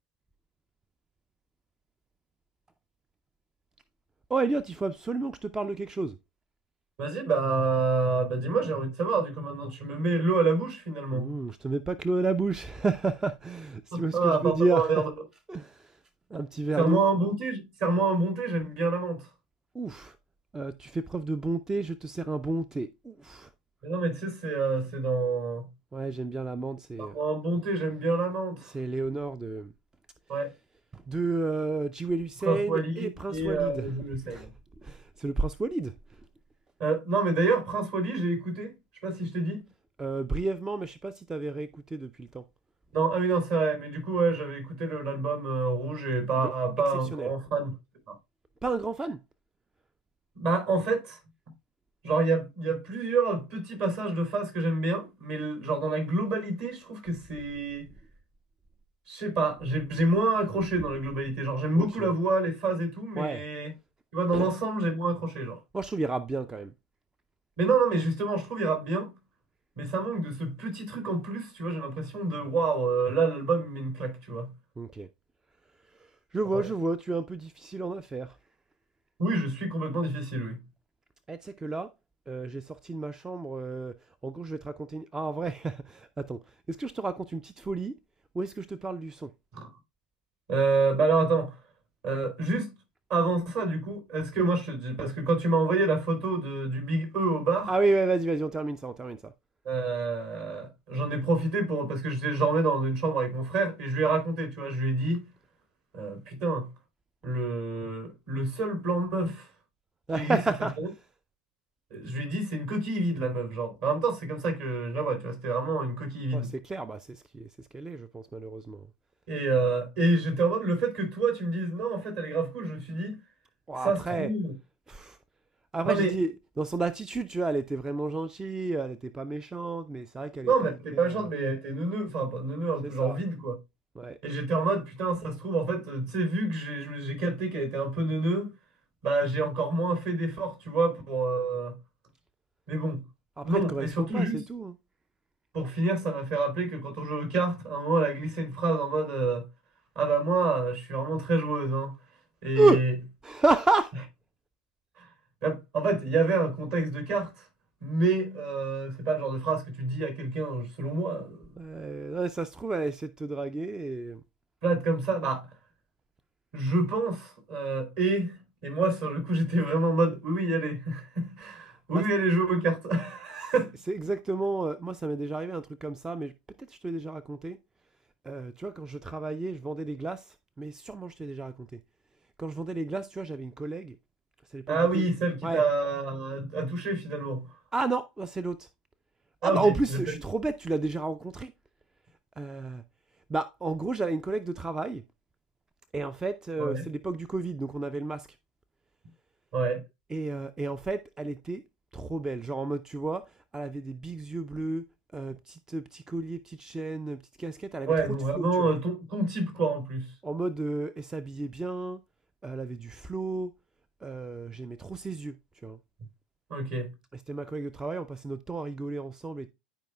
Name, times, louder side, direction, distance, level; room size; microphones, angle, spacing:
voice 1, 4.3-6.2 11.1-15.0 15.5-16.0 16.3-17.0 19.7-20.2 20.5-23.5 25.9-27.2 28.7-29.7 30.9-33.9 34.3-34.5 34.8-35.9 40.0-42.4 46.3-46.5 47.1-47.3 48.6-49.2 61.8-62.1 63.2-63.4 64.3-64.5 65.7-66.7 74.8-75.1 76.3-78.4 81.3-81.9 82.3-84.0 84.2-87.9 88.3-89.3 97.7-99.3 110.1-110.8 116.3-118.9 123.7-124.3 124.9-125.2 125.7-126.3 126.6-131.2 132.8-133.2 134.0-134.2 143.4-144.7 152.5-152.8 153.2-153.9 161.6-164.2 171.9-172.0 173.9-176.3 176.7-177.6 178.2-181.8 182.4-184.0 184.5-185.1 185.4-185.6 187.7-188.7 189.4-191.5 192.4-192.8 193.3-195.0 195.9-198.3 200.1-201.6 201.9-203.2 203.5-204.8 205.1-207.9 208.3-208.7 210.2-212.0 212.4-213.5 214.0-215.4 215.6-215.8 217.1-219.5, right 3 dB, 15° right, 0.4 m, -31 dB
voice 2, 7.0-11.4 13.9-15.1 16.8-19.3 23.8-25.7 27.0-28.7 30.3-30.5 32.4-34.5 36.8-38.7 39.0-39.6 42.9-47.7 48.1-48.2 50.3-51.2 52.0-57.9 59.1-63.7 64.1-65.6 67.6-69.1 69.8-74.5 76.5-76.7 79.2-80.6 89.5-89.7 90.5-91.5 92.0-92.7 93.1-97.7 99.6-105.3 105.9-106.7 107.2-109.5 110.1-110.4 110.8-110.9 111.9-116.5 119.3-123.2 123.8-124.5 125.8-126.2 130.4-133.6 134.2-138.5 139.0-141.8 142.7-143.0 143.4-144.4 145.5-149.5 149.9-151.9 152.4-152.9 155.0-155.1 155.4-157.4 157.8-161.5 164.6-165.5 166.5-173.8 184.7-187.4 189.4-190.0 196.6-196.8 199.5-199.8 207.8-210.1 216.5-216.9, right 3 dB, 50° right, 3.0 m, -28 dB
12.0 x 4.7 x 2.2 m
figure-of-eight pair, 85°, 5 cm